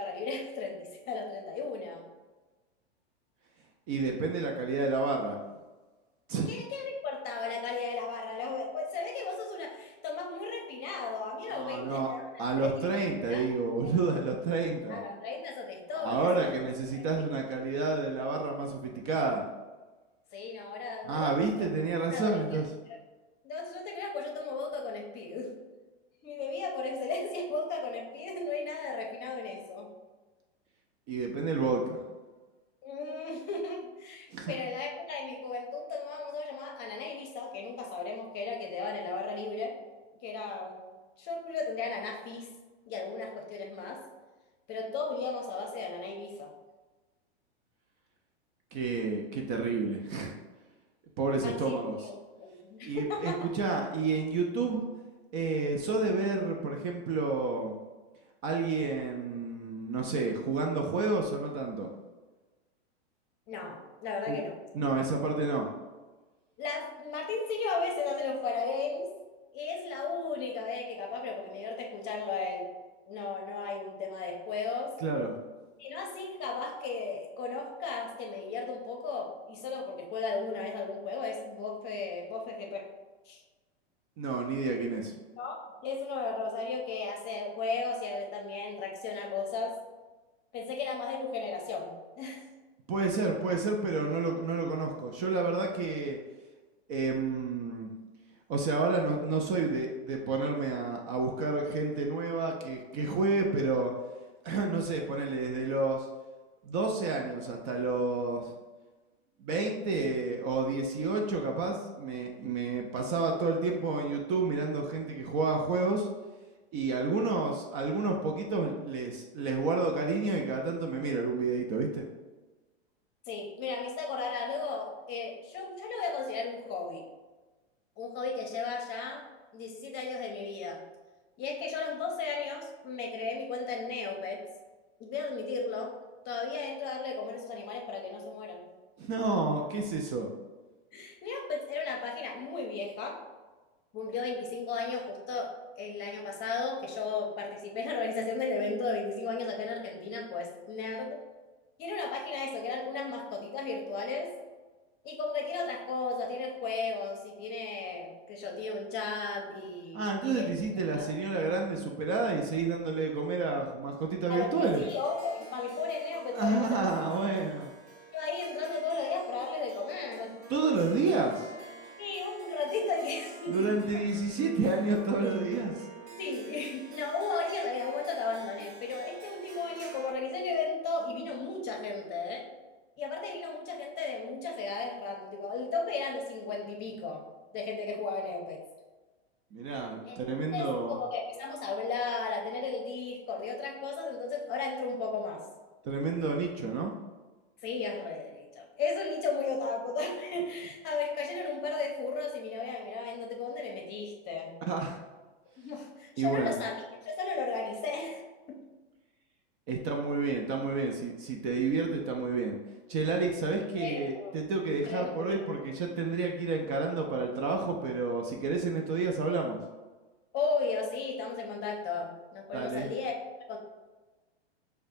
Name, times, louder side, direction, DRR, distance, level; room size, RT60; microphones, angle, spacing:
voice 1, 0.0-2.0 6.5-12.9 13.3-13.5 13.8-14.0 14.9-16.6 16.9-17.0 20.3-21.4 22.1-22.7 23.4-25.5 26.2-29.9 32.8-39.8 40.2-40.9 41.2-42.5 42.9-44.0 44.7-46.5 51.4-53.5 63.5-64.6 66.6-69.1 69.5-72.6 73.1-75.0 75.8-82.9 83.3-83.4 85.4-89.8 90.5-92.4 123.3-127.1 128.0-129.2 129.5-130.8 131.4-134.4 135.0-135.9 136.2-138.6 140.9-143.2 143.9-151.2 151.8-154.3 155.0-160.0 160.3-160.5 160.9-161.1 164.3-167.0 168.1-170.4 172.0-173.7 176.2-182.5 183.0-187.2 187.5-188.6 190.1-190.2 190.5-195.4 197.6-204.5 205.6-208.2 208.5-208.6 213.8-214.3 214.9-215.4 220.3-223.1 223.5-223.6, left 4 dB, 30° left, 1 dB, 0.7 m, -35 dB
voice 2, 3.9-5.4 6.3-6.5 11.5-12.1 12.4-15.0 16.0-19.4 21.0-22.7 31.1-32.0 34.3-34.5 48.7-50.3 51.2-52.1 52.8-54.9 55.3-57.8 58.4-61.9 64.3-64.4 64.7-65.7 75.0-75.4 84.2-85.2 92.9-96.2 96.9-97.9 98.5-103.9 104.4-106.1 106.7-108.5 109.4-116.1 116.7-122.1 139.0-140.3 159.9-164.9 166.3-167.7 170.5-171.5 173.5-175.9 189.5-191.0 195.8-196.9 204.7-205.0 206.2-206.6 209.7-212.6 212.9-219.6 222.5-222.9, right 3 dB, 35° right, 2 dB, 0.5 m, -30 dB
Harp, 164.6-180.1, right 5 dB, 80° right, 0.7 m, -48 dB
6.4 x 2.2 x 2.6 m, 1.2 s
hypercardioid pair, 125°, 33 cm